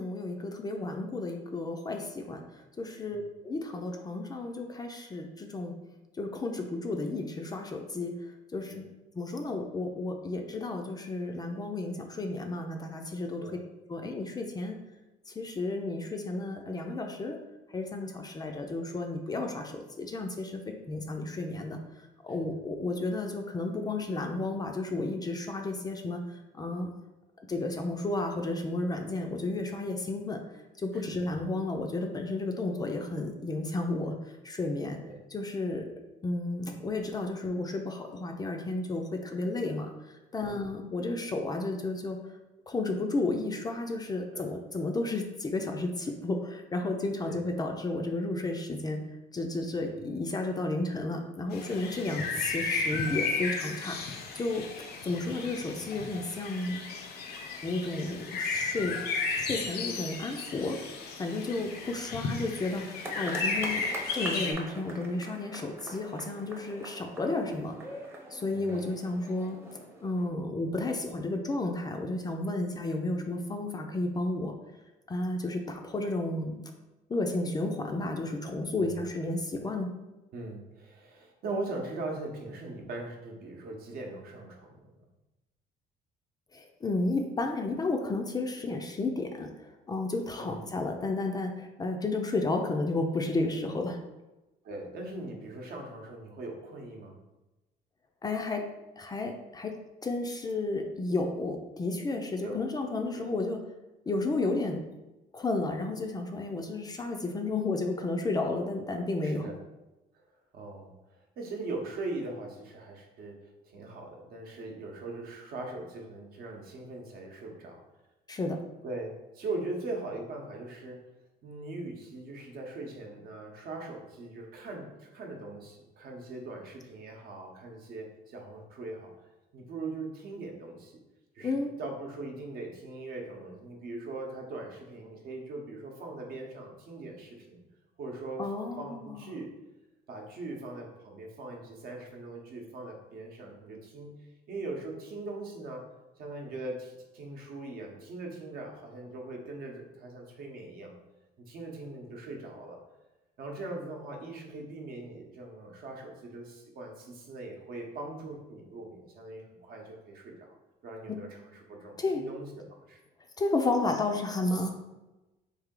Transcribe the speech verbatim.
我有一个特别顽固的一个坏习惯，就是一躺到床上就开始这种就是控制不住的一直刷手机。就是怎么说呢，我我也知道就是蓝光会影响睡眠嘛，那大家其实都推荐说，哎，你睡前其实你睡前的两个小时还是三个小时来着，就是说你不要刷手机，这样其实会影响你睡眠的。我我我觉得就可能不光是蓝光吧，就是我一直刷这些什么，嗯，这个小红书啊，或者什么软件，我就越刷越兴奋，就不只是蓝光了。我觉得本身这个动作也很影响我睡眠，就是嗯，我也知道，就是如果睡不好的话，第二天就会特别累嘛。但我这个手啊，就就就控制不住，一刷就是怎么怎么都是几个小时起步，然后经常就会导致我这个入睡时间，这这这一下就到凌晨了，然后睡眠质量其实也非常差。就怎么说呢，这个手机有点像那种睡睡前的一种安抚，反正就不刷就觉得，啊，我今天这么累的一天我都没刷点手机，好像就是少了点儿什么。所以我就想说，嗯，我不太喜欢这个状态，我就想问一下有没有什么方法可以帮我，呃，就是打破这种恶性循环吧，就是重塑一下睡眠习惯呢？嗯，那我想知道一下平时你一般是比如说几点钟上床的？嗯，一般一般我可能其实十点十一点，嗯，就躺下了，但但但呃，真正睡着可能就不是这个时候了。对，但是你比如说上床的时候，你会有困意吗？哎，还还还真是有，的确是，就可能上床的时候我就有时候有点困了，然后就想说，哎，我就是刷个几分钟我就可能睡着了，但但并没有。是的。哦，那其实有睡意的话，其实还是挺好的，但是有时候就是刷手机可能就让你兴奋起来就睡不着。是的，对，其实我觉得最好的一个办法就是，你与其就是在睡前呢刷手机，就是看看着东西，看这些短视频也好，看这些小红书也好，你不如就是听点东西，就是嗯，倒不是说一定得听音乐这种东西。你比如说它短视频，你可以就比如说放在边上听点视频，或者说放哦，剧，把剧放在旁边，放一集三十分钟的剧放在边上，你就听。因为有时候听东西呢，相当于你就在听听书一样，你听着听着，好像你就会跟着这它像催眠一样，你听着听着你就睡着了。然后这样子的话，一是可以避免你这种刷手机这个习惯，其次呢也会帮助你入眠，相当于很快就可以睡着。不知道你有没有尝试过这种听东西的方式？这个方法倒是还蛮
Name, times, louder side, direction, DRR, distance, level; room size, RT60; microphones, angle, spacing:
voice 1, 0.0-5.7 6.2-8.1 8.5-8.7 9.1-13.4 13.9-14.8 15.3-17.4 17.7-20.6 20.9-21.8 22.2-26.9 27.5-30.4 30.8-34.1 34.4-35.0 35.3-35.9 36.2-42.2 42.7-49.0 49.3-54.7 55.0-56.8 57.6-59.0 59.3-60.8 61.2-62.9 63.2-67.7 68.3-69.6 70.0-74.6 75.1-76.6 77.1-79.9 86.5-94.0 98.2-98.7 99.0-103.6 104.1-104.8 105.3-109.5 118.3-118.6 131.4-131.7 138.4-139.3 161.1-161.2 162.0-162.2 163.4-164.7, left 2 dB, 25° left, 3 dB, 0.4 m, -32 dB
voice 2, 30.9-31.3 35.0-35.2 40.4-40.7 44.3-44.5 47.3-47.4 49.9-50.1 52.2-52.3 61.8-61.9 68.5-68.9 78.8-79.0 80.3-84.8 90.4-90.7 92.0-92.1 94.6-97.2 102.4-102.6 103.1-103.3 109.2-109.6 110.1-110.2 110.5-117.8 118.8-121.0 121.4-129.1 129.5-131.0 131.3-137.6 138.0-138.5 138.8-139.5 140.1-144.1 144.5-145.9 146.2-151.0 151.5-152.8 153.4-160.6 160.8-163.0, right 2 dB, 60° right, 1 dB, 0.8 m, -41 dB
sound 1, 51.5-64.5, left 4 dB, 70° left, 0.6 m, -34 dB
sound 2, 63.0-70.3, right 1 dB, 15° right, 0.7 m, -44 dB
3.3 x 2.7 x 3.7 m, 1.0 s
cardioid pair, 110°, 17 cm